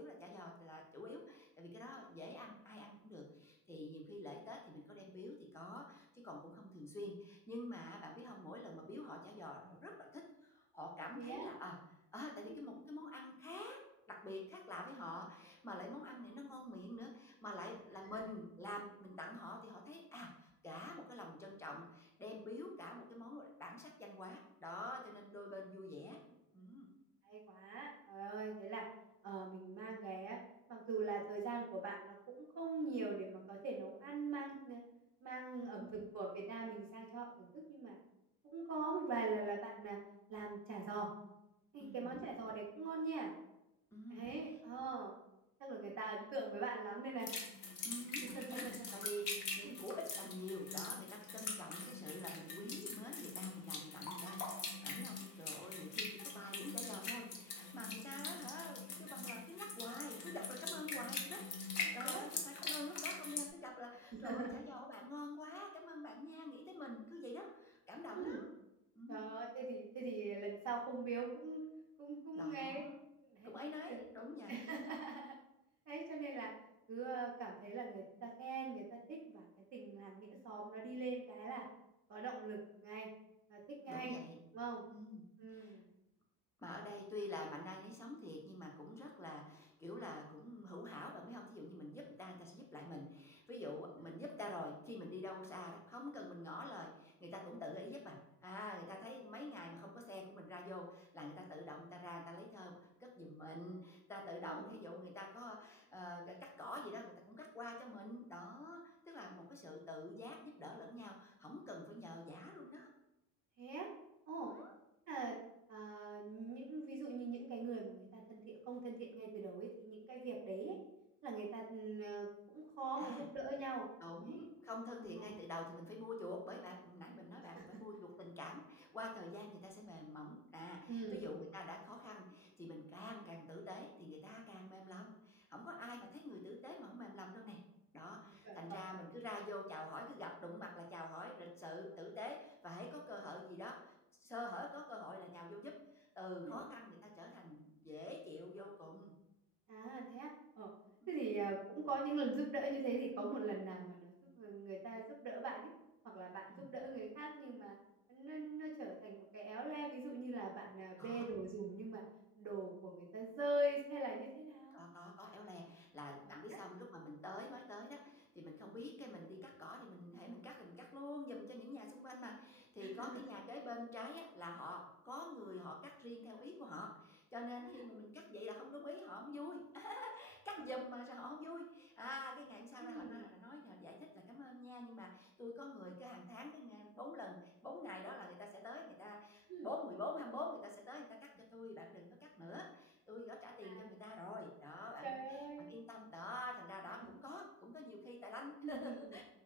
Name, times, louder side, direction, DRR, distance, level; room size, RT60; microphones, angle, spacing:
voice 1, 0.0-11.8 12.1-13.8 14.1-26.2 26.5-26.9 35.6-36.0 41.8-42.2 43.9-44.6 47.8-48.2 48.5-61.4 61.9-68.5 69.0-69.3 72.4-73.0 73.4-74.8 83.9-84.4 84.9-85.2 85.5-85.8 86.6-98.2 98.4-112.9 114.5-114.7 123.0-123.3 124.0-137.6 137.9-149.1 151.0-151.3 156.5-156.7 161.0-161.2 164.7-199.2, left 1 dB, 5° left, 0 dB, 0.4 m, -49 dB
voice 2, 11.2-11.5 12.4-12.6 27.2-28.8 29.2-30.4 30.7-34.8 35.2-38.0 38.4-40.0 40.3-41.1 41.7-43.3 44.1-45.2 45.6-47.3 48.2-48.8 49.6-49.8 58.2-58.5 62.0-62.2 64.2-64.6 68.1-68.4 69.1-71.6 72.0-72.9 73.2-73.5 73.9-74.1 74.5-75.3 75.9-76.5 76.9-81.6 82.1-83.1 83.5-84.2 84.5-84.8 85.4-85.9 104.4-104.6 109.3-109.4 113.6-113.9 114.3-114.5 115.1-115.4 115.7-120.8 121.2-123.9 124.2-124.4 125.0-125.4 127.6-127.7 130.9-131.2 135.9-136.0 138.2-138.8 146.4-146.6 149.7-150.3 150.6-150.7 151.1-155.7 156.0-157.8 158.1-162.0 162.4-164.8 166.5-166.6 172.8-173.2 177.6-177.8 182.8-183.3 189.5-189.7 193.6-193.9 195.0-195.8 198.6-199.2, right 3 dB, 35° right, -4 dB, 0.6 m, -43 dB
sound 1, 47.2-63.5, left 4 dB, 85° left, 0.6 m, -44 dB
2.8 x 2.2 x 2.3 m, 0.86 s
hypercardioid pair, 65°, 46 cm